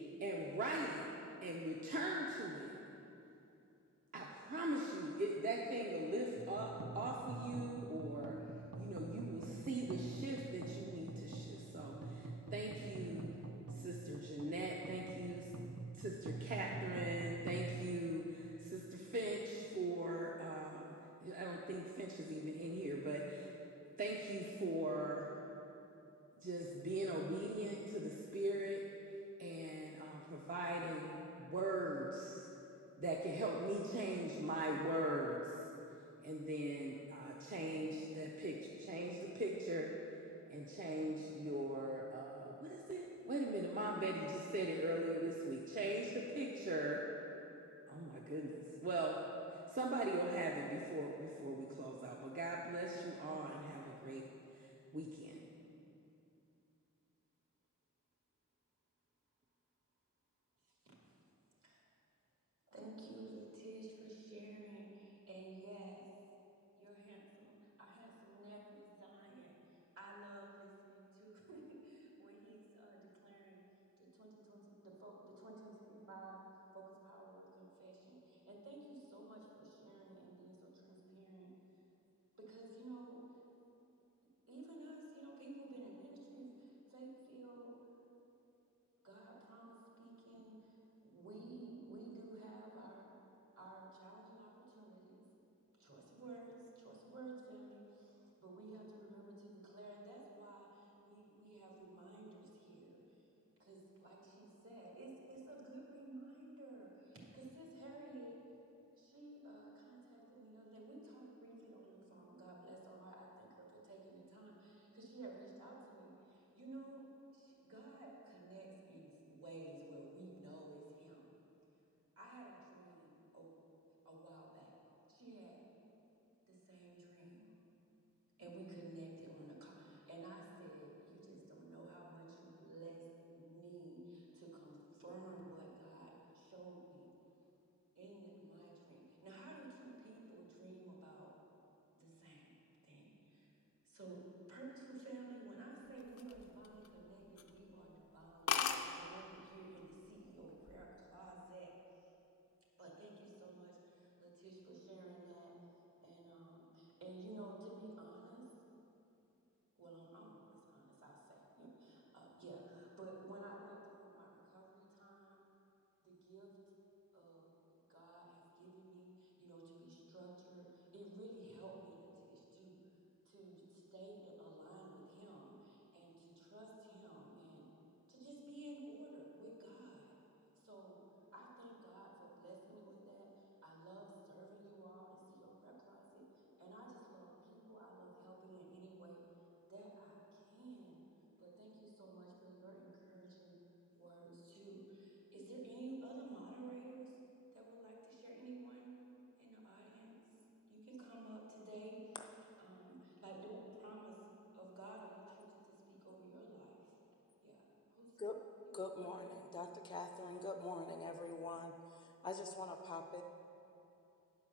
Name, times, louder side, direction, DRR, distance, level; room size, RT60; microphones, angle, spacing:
voice 1, 0.2-1.0 1.4-2.7 4.1-8.4 8.7-13.4 13.7-20.9 21.2-23.5 24.0-25.3 26.4-28.8 29.4-32.5 33.0-35.6 36.2-39.9 40.5-47.0 47.9-49.2 49.7-54.2 54.9-55.4, right 1 dB, 40° right, -1 dB, 0.6 m, -41 dB
sound 1, 6.4-18.8, right 3 dB, 90° right, 0.7 m, -48 dB
voice 2, 60.6-61.0 61.6-61.8 62.7-66.0 66.8-73.6 74.0-81.5 82.4-83.2 84.5-87.8 89.0-93.1 93.6-95.2 95.8-103.2 103.6-108.4 109.0-117.0 117.3-121.3 122.2-123.5 124.0-124.7 125.1-125.6 126.5-127.5 128.4-133.0 133.3-137.1 138.0-141.3 142.0-142.5 142.8-143.5 143.8-144.2 144.5-148.6 148.9-151.7 152.0-152.1 152.8-155.5 156.0-158.4 159.8-165.4 166.0-166.5 167.1-167.5 167.9-172.8 173.3-177.7 178.1-180.1 180.6-181.0 181.3-186.2 186.6-189.2 189.7-191.0 191.4-193.5 193.9-197.2 197.5-199.0 199.4-200.1 200.7-202.2 202.6-204.2 204.5-206.9 207.4-208.4 209.0-209.3, right 2 dB, 65° right, -3 dB, 2.1 m, -55 dB
sound 2, 146.0-147.0 147.4-147.6 147.9-148.0 148.2-148.3 148.5-148.8 149.7-150.1 150.4-150.8, left 7 dB, 80° left, 0.5 m, -37 dB
voice 3, 208.7-213.2, left 3 dB, 20° left, 5 dB, 0.4 m, -46 dB
9.6 x 4.7 x 7.1 m, 2.8 s
head